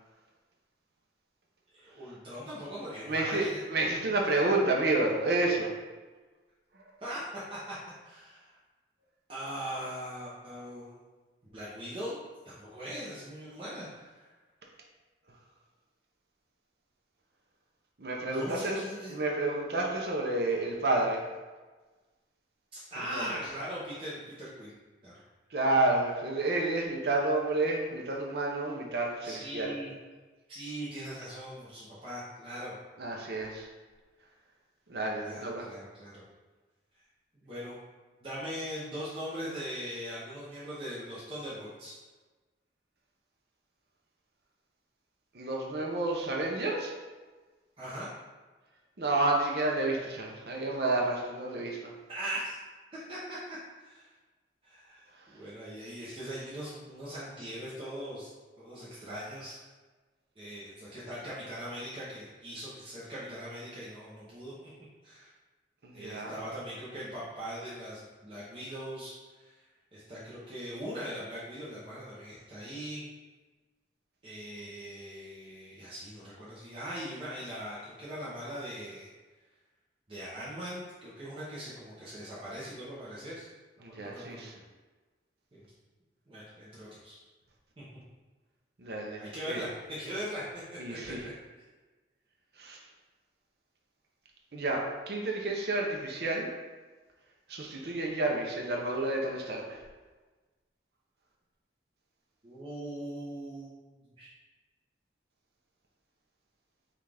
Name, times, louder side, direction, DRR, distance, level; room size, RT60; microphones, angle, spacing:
voice 1, 1.8-3.6 7.0-7.8 8.0-8.6 9.3-11.0 11.5-12.2 12.4-14.3 18.2-19.2 22.7-24.7 25.0-25.2 29.2-29.9 30.5-32.8 35.2-36.2 37.3-37.7 38.2-42.0 47.8-48.1 52.1-52.6 52.9-54.1 54.6-58.3 58.6-59.6 60.4-64.7 65.0-65.3 65.9-69.7 69.9-73.0 74.2-79.1 80.1-83.5 83.9-84.5 85.5-85.7 86.3-87.2 87.8-87.9 89.2-91.3 102.4-103.8 104.2-104.3, equal, 30° right, -9 dB, 0.8 m, -40 dB
voice 2, 3.1-5.7 18.0-18.8 19.1-21.3 23.0-23.2 25.5-29.7 33.0-33.7 34.9-35.7 45.3-46.9 49.0-51.9 65.8-66.3 83.8-84.5 88.8-89.6 90.8-91.2 92.6-92.8 94.5-96.5 97.5-99.8, right 2 dB, 65° right, 0 dB, 0.6 m, -30 dB
5.5 x 2.5 x 3.3 m, 1.3 s
head